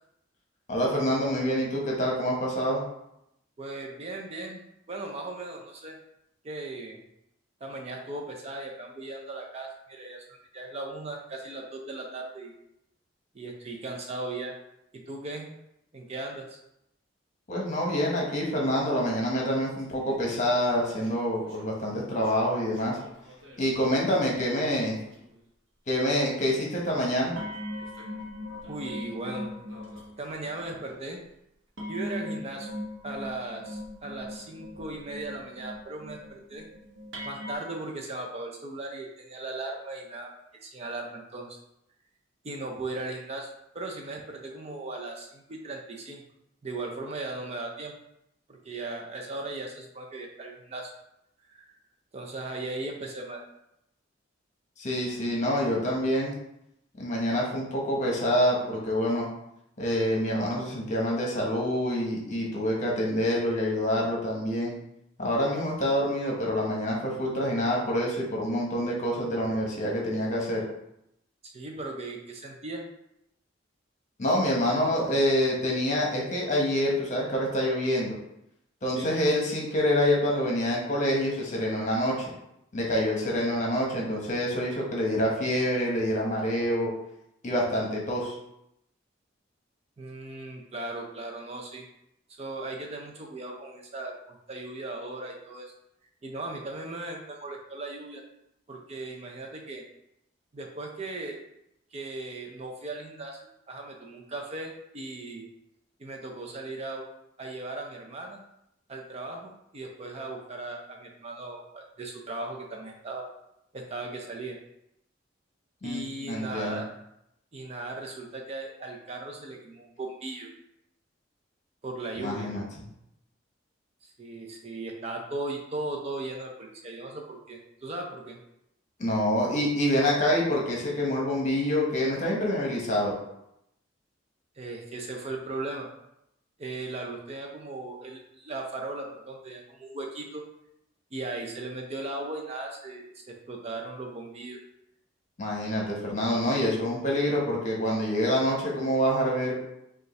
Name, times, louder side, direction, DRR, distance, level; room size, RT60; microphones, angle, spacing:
voice 1, 0.7-2.8 17.5-23.0 23.6-25.0 25.9-27.3 54.8-56.3 57.0-59.3 59.8-64.7 65.2-70.6 74.2-78.2 78.8-82.3 82.7-86.9 87.4-88.4 115.8-116.8 122.2-122.6 129.0-133.1 145.4-149.6, equal, 40° left, -2 dB, 1.0 m, -26 dB
voice 2, 3.6-6.0 6.4-7.0 7.6-12.5 13.3-14.5 14.9-15.5 15.9-16.6 28.7-29.5 30.2-31.2 31.9-32.7 33.0-36.7 37.2-40.3 40.6-41.6 42.4-43.5 43.7-46.2 46.6-47.9 48.5-50.9 51.5-51.7 52.1-53.4 71.4-72.8 79.0-79.1 90.0-91.8 92.4-95.7 96.2-98.2 98.7-99.8 100.5-101.4 101.9-103.4 103.7-105.5 106.0-107.0 107.4-108.4 108.9-113.3 113.7-114.6 115.8-116.9 117.5-120.5 121.8-122.5 124.0-128.4 134.6-135.9 136.6-140.4 141.1-144.6, right 2 dB, 35° right, 1 dB, 0.5 m, -37 dB
sound 1, 19.8-24.8 25.1-25.4 26.0-26.6 27.4-30.9 31.8-37.6, left 1 dB, 80° right, 0.9 m, -41 dB
5.2 x 2.4 x 3.1 m, 0.80 s
head